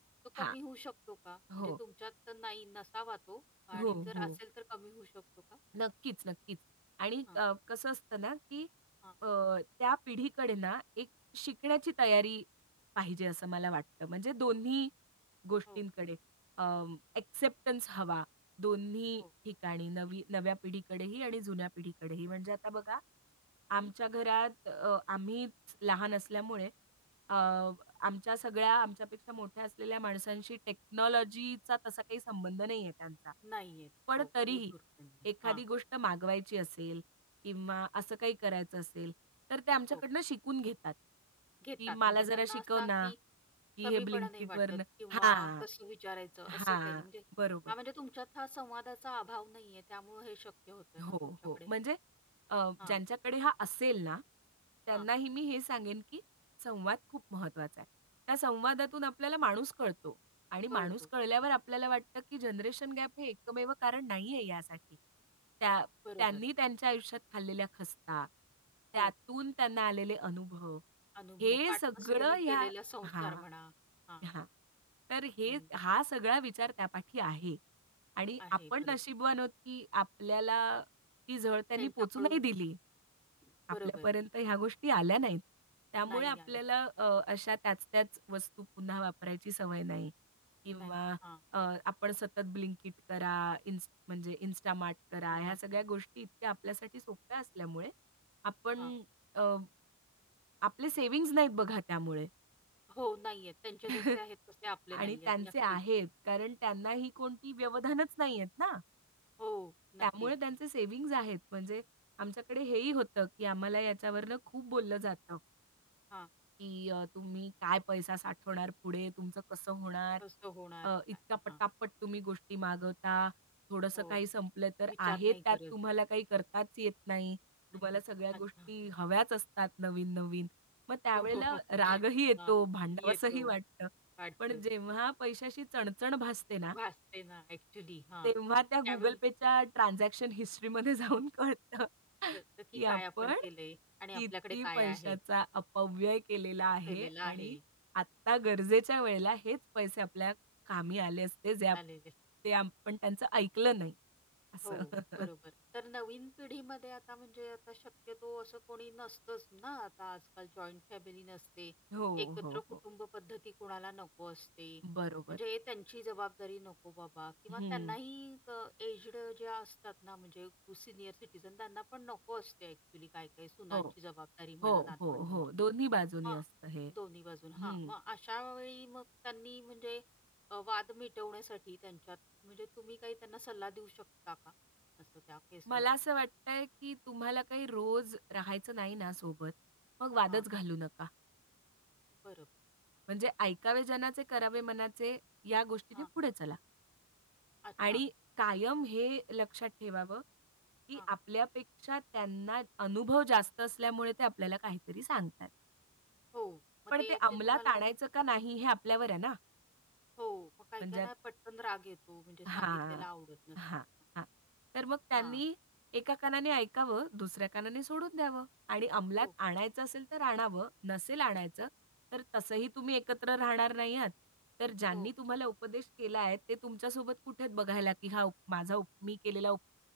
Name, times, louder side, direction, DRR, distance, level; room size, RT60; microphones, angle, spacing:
voice 1, 0.4-3.4 3.7-5.2 5.5-5.6 7.3-7.4 9.0-9.2 15.7-15.8 19.2-19.3 33.4-33.9 34.2-34.6 35.0-35.6 39.9-40.0 41.6-43.2 43.8-47.2 47.7-51.8 52.8-53.0 54.9-55.0 60.7-61.1 66.0-66.4 68.9-69.1 71.1-73.7 74.1-74.2 75.5-75.7 78.4-78.9 81.8-82.4 83.4-84.1 86.0-86.5 90.7-90.9 91.2-91.4 95.3-95.6 98.8-98.9 102.9-104.4 104.6-105.8 109.4-110.3 116.1-116.3 120.2-120.9 121.5-121.6 123.9-124.2 124.9-125.7 127.7-128.0 128.3-128.7 131.1-132.0 132.4-132.5 132.9-133.5 134.2-134.6 136.7-138.3 138.8-139.2 142.3-142.4 142.7-145.2 146.9-147.6 151.7-152.0 154.6-155.4 155.7-161.7 162.2-164.8 165.3-175.4 176.2-176.4 176.9-180.0 180.5-182.2 182.4-184.5 185.3-185.8 190.3-190.4 192.1-192.5 195.9-196.1 197.6-198.0 200.9-201.1 206.3-207.8 210.2-213.6 215.2-215.4 219.2-219.3 224.9-225.1, left 1 dB, 5° left, 6.3 m, -47 dB
voice 2, 3.7-4.3 5.7-6.6 7.0-8.7 9.2-11.1 11.3-12.4 13.0-14.9 15.4-16.2 16.6-18.2 18.6-23.0 23.7-25.5 25.8-26.7 27.3-33.3 34.1-34.7 35.2-37.0 37.4-39.1 39.5-40.9 41.8-43.1 43.8-44.8 45.1-45.6 46.5-47.0 47.4-47.6 51.0-52.0 52.5-54.2 54.9-56.2 56.6-57.8 58.3-60.1 60.5-64.8 65.6-65.9 66.2-68.3 68.9-70.8 71.4-72.7 73.0-73.4 74.2-74.5 75.1-77.6 78.2-80.8 81.3-82.8 84.0-85.4 85.9-90.1 90.6-91.2 91.5-93.8 94.1-97.9 98.4-99.0 99.3-99.7 100.6-102.3 103.9-104.2 104.9-108.8 110.0-111.8 112.2-115.4 116.6-120.2 120.8-123.3 123.7-127.4 127.8-130.5 130.9-133.9 134.4-136.8 138.2-141.9 142.2-142.4 142.7-143.5 144.1-147.6 147.9-150.3 150.7-151.8 152.4-153.9 154.7-155.3 161.9-162.6 164.8-165.4 167.6-167.9 173.7-173.9 174.6-176.9 177.6-177.9 185.7-189.5 190.0-191.1 193.1-195.2 195.4-196.6 197.8-198.1 198.4-200.2 200.9-205.5 206.9-209.4 210.8-211.1 212.4-213.0 213.6-213.8 214.2-214.3 214.7-215.5 215.9-221.7 222.1-224.1 224.6-229.6, right 4 dB, 75° right, 1.3 m, -35 dB
open air
head